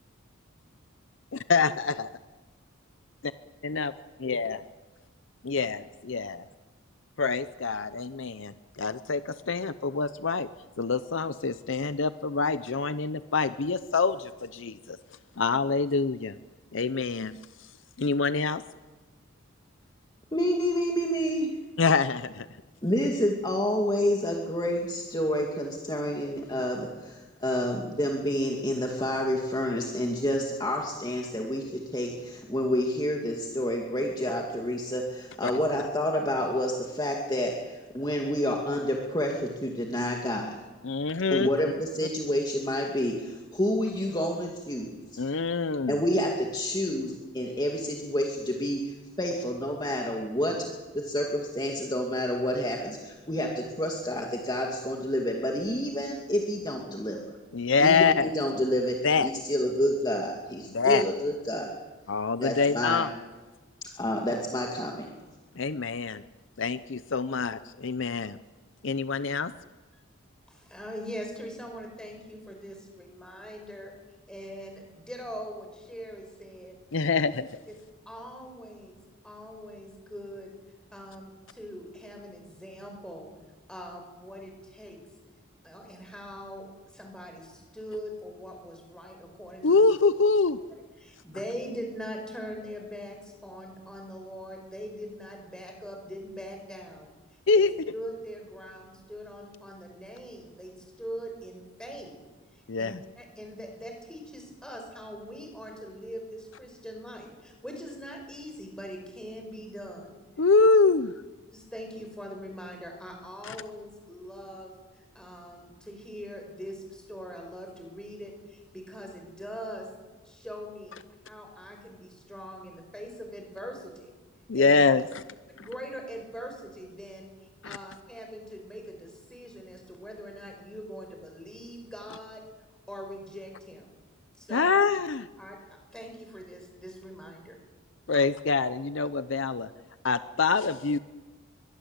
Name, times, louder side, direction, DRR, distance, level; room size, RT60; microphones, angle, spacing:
voice 1, 1.3-2.1 3.6-3.9 4.2-4.6 5.4-6.4 7.2-10.5 10.8-15.0 15.4-16.4 16.7-17.7 18.0-18.6 21.8-22.5 35.4-35.5 40.8-41.5 45.2-46.0 57.5-58.3 59.0-59.3 60.7-61.0 62.1-63.1 65.5-66.2 66.6-68.4 68.8-69.5 76.9-77.5 89.6-90.6 97.5-97.7 102.7-103.0 110.4-111.1 113.4-113.6 124.5-125.1 125.6-125.7 127.6-127.8 134.5-135.3 138.1-139.7 140.0-141.0, left 4 dB, 65° left, 13 dB, 0.7 m, -25 dB
voice 2, 20.3-21.5 22.8-40.6 41.3-44.9 45.9-50.6 50.9-57.2 57.8-61.8 62.4-63.0 64.0-65.1, equal, 20° left, 0 dB, 2.4 m, -29 dB
voice 3, 70.5-73.9 74.3-76.8 77.7-77.8 78.1-80.5 80.9-83.3 83.7-85.0 85.6-89.9 91.0-97.1 97.5-97.7 97.9-102.1 102.8-110.1 111.5-119.9 120.2-121.0 121.2-124.1 124.5-124.8 125.5-127.3 127.7-132.4 132.9-133.9 134.4-134.8 135.4-135.6 135.9-137.6, equal, 5° left, 2 dB, 5.5 m, -42 dB
23.5 x 22.0 x 8.1 m, 1.2 s
head